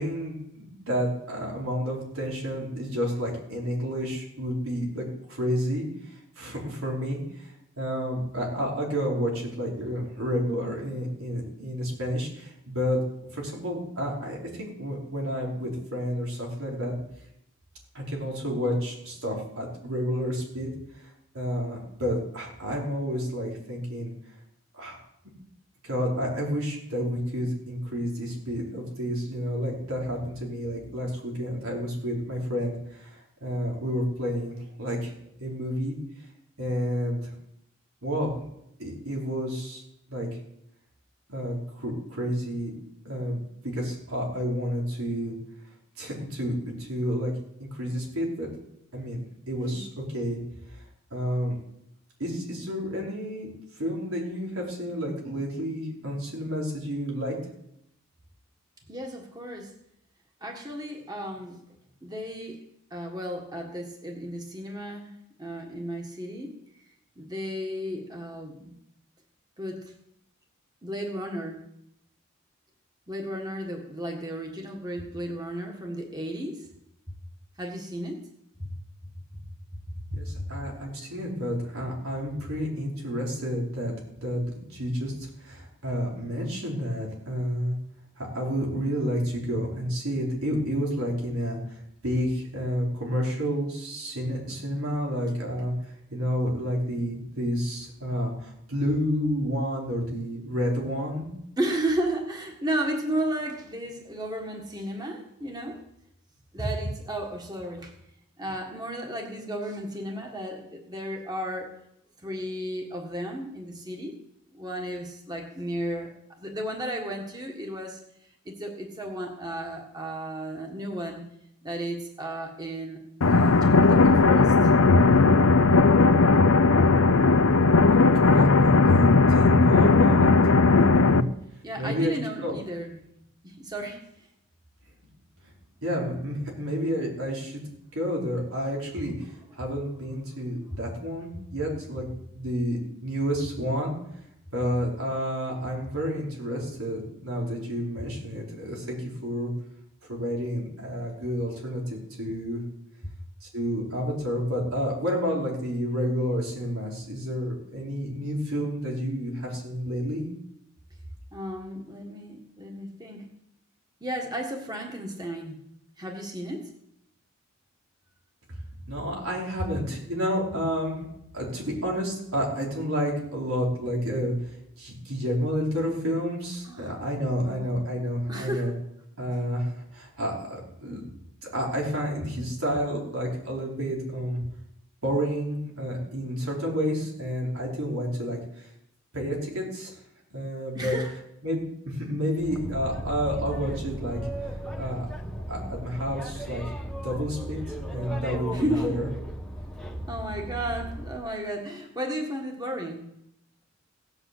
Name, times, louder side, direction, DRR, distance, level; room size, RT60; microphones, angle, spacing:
voice 1, 0.0-5.0 5.3-7.5 7.8-13.0 13.3-16.9 17.9-20.7 21.3-24.1 24.7-25.0 25.8-35.1 35.4-35.9 36.6-37.3 38.0-38.3 38.8-39.8 40.1-40.3 41.3-42.7 43.0-45.3 46.0-47.3 47.6-48.5 48.9-49.2 49.5-49.9 50.1-50.4 50.7-50.8 51.1-51.5 52.2-53.5 53.8-57.3 80.1-84.4 84.7-85.1 85.4-87.7 88.2-101.3 127.9-130.3 130.7-131.3 131.8-132.1 132.4-132.5 135.8-137.6 137.9-142.1 142.3-143.9 144.5-149.5 150.1-152.6 153.4-160.2 168.9-171.0 171.3-178.7 179.2-181.0 181.4-184.4 185.0-188.7 189.1-190.0 190.3-191.0 191.4-191.6 191.9-194.2 194.8-195.1 195.5-196.6 197.0-197.6 197.9-199.1, equal, 90° right, -2 dB, 5.1 m, -30 dB
voice 2, 58.9-59.7 60.4-61.6 62.0-62.6 62.9-65.1 65.4-66.5 67.2-68.7 69.6-69.9 70.8-71.6 73.1-76.7 77.6-78.3 78.6-78.7 80.0-80.4 101.6-105.8 106.5-108.0 108.4-111.7 112.2-114.2 114.5-118.0 118.4-121.2 121.6-124.5 131.6-133.0 133.4-134.3 139.0-139.1 139.6-139.7 161.3-163.3 164.0-165.6 166.0-166.7 176.6-177.0 177.4-177.9 178.3-178.7 190.7-191.1 198.5-199.0 200.1-203.1, right 1 dB, 20° right, 2 dB, 1.7 m, -33 dB
sound 1, 123.2-131.2, left 3 dB, 90° left, 0.7 m, -17 dB
Boat Water vehicle, 192.4-201.2, equal, 5° left, 1.2 m, -36 dB
17.0 x 8.0 x 7.9 m, 0.78 s
head